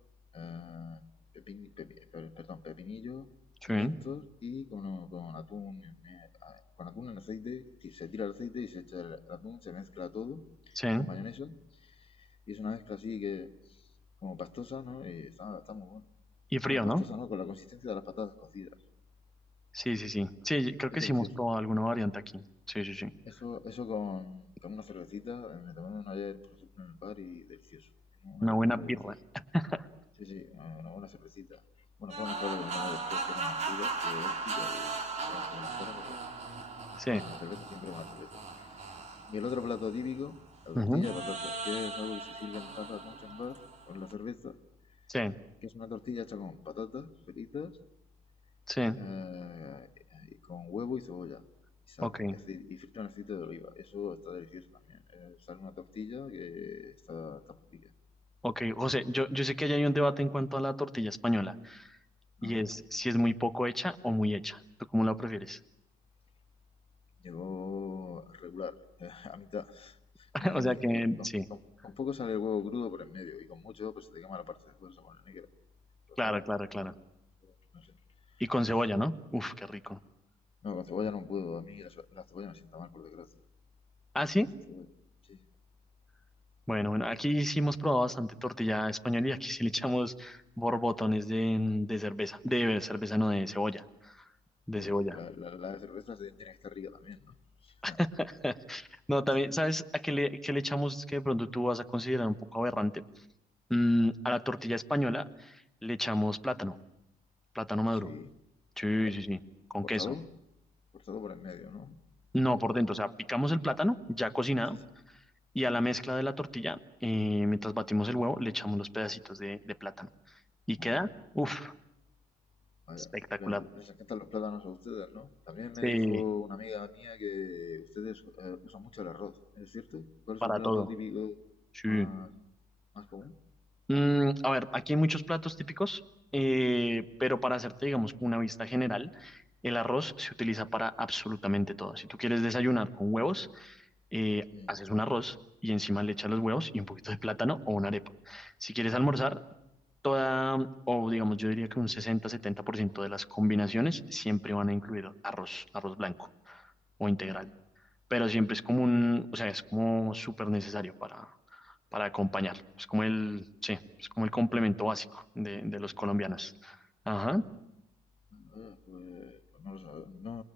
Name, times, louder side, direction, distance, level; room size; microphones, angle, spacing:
voice 1, 0.3-1.0 1.3-3.3 3.7-13.8 14.2-16.0 16.7-18.7 20.9-21.3 23.2-27.9 28.2-28.9 30.2-31.6 32.0-36.2 37.1-38.9 39.3-40.3 40.6-44.6 45.6-47.8 49.0-51.4 51.9-57.9 62.4-62.6 67.2-75.5 76.2-76.4 76.7-76.9 77.4-78.0 80.6-83.3 84.4-84.9 85.3-85.4 94.7-97.3 97.6-98.0 108.0-108.3 109.0-109.1 109.8-110.3 110.9-112.0 112.4-112.8 120.8-121.1 122.9-131.4 131.9-132.3 132.9-133.4 144.5-144.7 157.3-157.5 166.0-166.2 168.3-170.4, left 6 dB, 35° left, 1.5 m, -41 dB
voice 2, 3.6-3.9 10.7-11.1 16.5-17.0 19.7-23.1 28.4-29.1 29.5-29.8 37.0-37.2 40.7-41.1 45.1-45.4 48.7-49.0 52.0-52.4 58.4-62.0 62.4-64.6 64.9-65.6 70.3-71.4 76.2-76.9 78.4-80.0 84.1-84.5 86.7-94.1 94.7-95.2 97.8-102.9 103.7-105.6 105.8-106.7 107.5-108.1 108.8-109.4 109.7-110.1 112.3-114.8 115.5-120.1 120.7-121.1 121.3-121.7 123.1-123.6 125.8-126.2 130.4-130.9 131.7-132.1 133.9-136.0 136.3-143.8 144.1-145.4 145.6-148.0 148.3-149.4 150.0-156.6 157.0-157.5 158.1-166.8 167.1-167.4, left 1 dB, ahead, 1.3 m, -31 dB
sound 1, 32.1-40.4 41.0-44.1, right 3 dB, 40° right, 3.4 m, -38 dB
28.0 x 21.5 x 8.9 m
cardioid pair, 110°, 17 cm